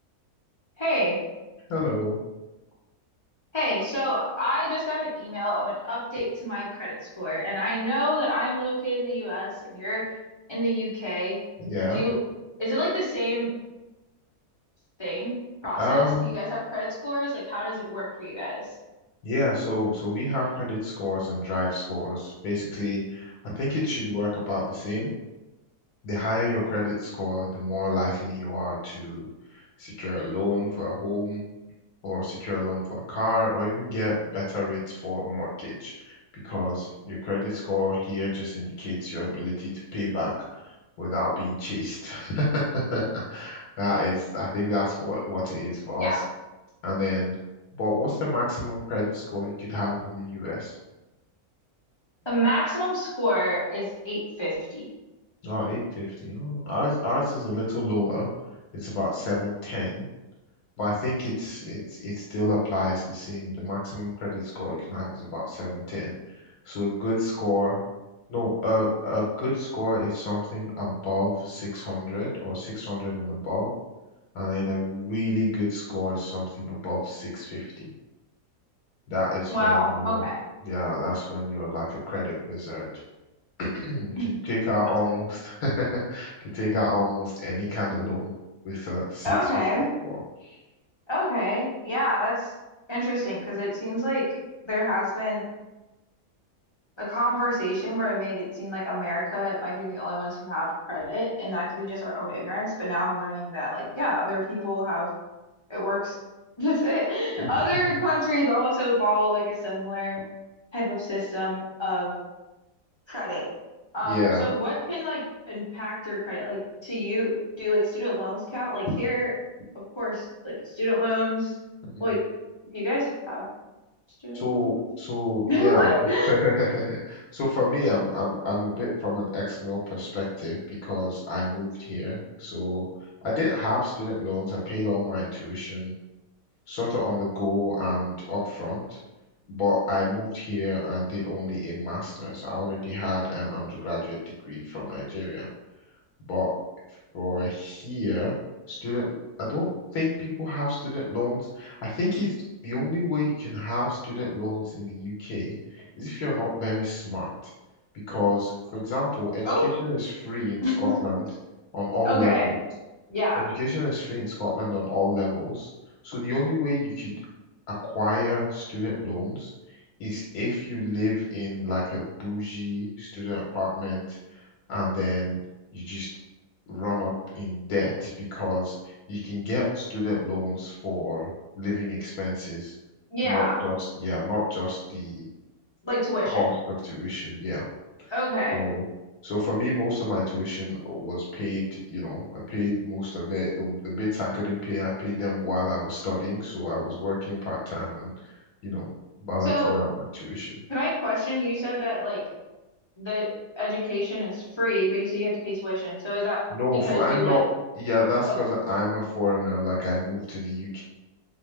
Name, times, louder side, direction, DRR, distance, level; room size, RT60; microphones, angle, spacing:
voice 1, 0.8-1.2 3.5-10.1 10.5-11.4 11.8-12.2 12.6-13.5 15.0-15.4 15.6-18.6 46.0-46.2 52.3-54.9 79.5-80.4 84.2-84.3 84.8-84.9 89.2-89.9 91.1-92.5 92.9-94.3 94.6-95.5 97.0-105.1 105.7-106.1 106.6-110.2 110.7-112.1 113.1-113.5 113.9-115.2 115.5-119.3 120.0-121.5 122.0-122.2 122.7-123.5 124.2-124.7 125.5-126.3 159.4-159.7 160.6-160.7 162.0-162.5 163.1-163.4 183.1-183.6 185.8-186.5 188.1-188.6 199.4-199.8 200.7-202.2 203.0-207.4 208.3-208.4, left 1 dB, 30° left, -8 dB, 0.5 m, -27 dB
voice 2, 1.7-2.2 11.6-12.0 15.8-16.3 19.2-25.1 26.0-31.4 32.0-36.2 36.4-40.7 41.0-43.0 43.3-46.2 46.8-47.4 47.7-50.7 55.4-58.3 58.7-60.1 60.8-67.8 68.3-73.7 74.3-77.7 79.1-80.2 80.6-82.9 83.6-88.3 88.6-89.5 90.4-90.6 107.4-107.5 114.0-114.5 118.9-119.0 121.8-121.9 124.3-125.9 126.2-132.9 133.2-135.9 136.7-139.0 139.5-144.2 144.4-145.5 146.3-146.5 147.1-148.3 148.7-149.1 149.4-152.3 152.6-157.3 158.1-161.2 161.7-162.5 163.3-165.7 166.0-167.1 167.8-174.2 174.7-175.4 175.7-176.1 176.7-181.3 181.6-182.7 183.2-185.3 186.2-187.6 188.5-188.8 189.2-198.3 198.6-198.9 199.2-200.6 206.5-207.4 207.8-210.8, left 2 dB, 85° left, -4 dB, 1.1 m, -29 dB
2.7 x 2.1 x 3.1 m, 1.0 s
omnidirectional pair, 1.6 m